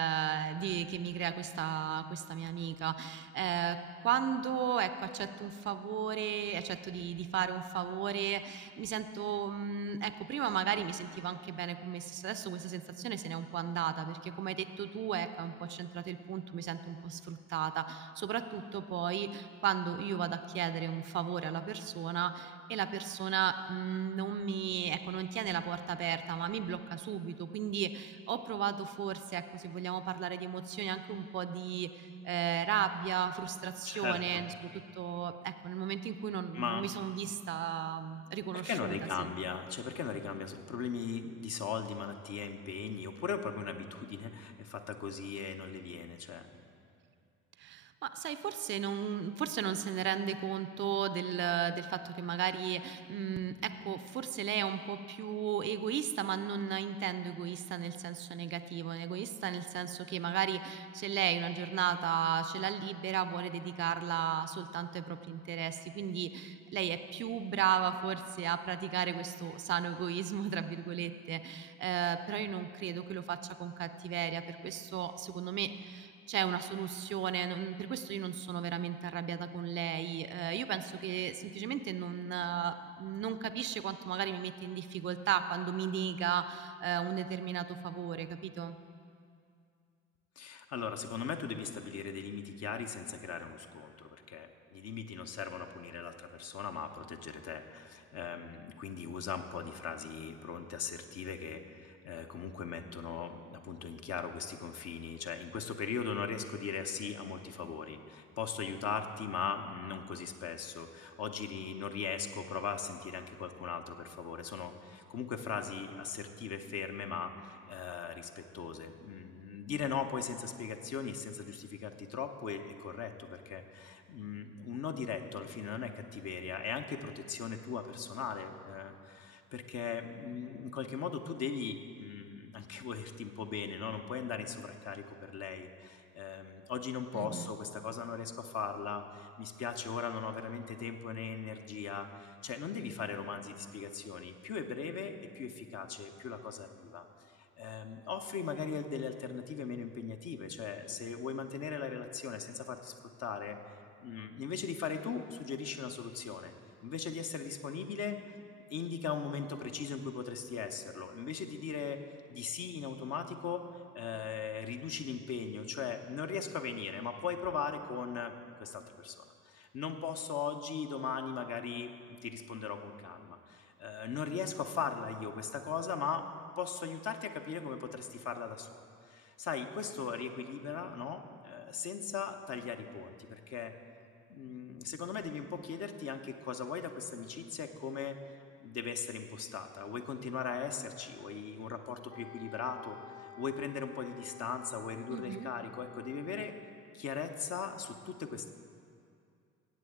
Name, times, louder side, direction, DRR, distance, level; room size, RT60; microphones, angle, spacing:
voice 1, 0.0-39.3 47.6-88.8 137.1-137.5 195.1-195.5, right 9 dB, 35° right, 12 dB, 0.5 m, -35 dB
voice 2, 33.8-34.4 36.5-36.9 38.5-46.5 90.4-147.0 147.6-153.6 154.0-156.5 156.8-158.2 158.7-162.0 162.3-169.2 169.5-176.3 176.6-178.7 179.1-183.7 184.3-188.2 188.6-196.5 196.9-198.5, left 7 dB, 50° left, 7 dB, 0.8 m, -39 dB
Wind instrument woodwind instrument, 192.1-196.9, left 10 dB, 80° left, 0.6 m, -52 dB
16.5 x 8.4 x 3.7 m, 2.4 s
figure-of-eight pair, 50°, 32 cm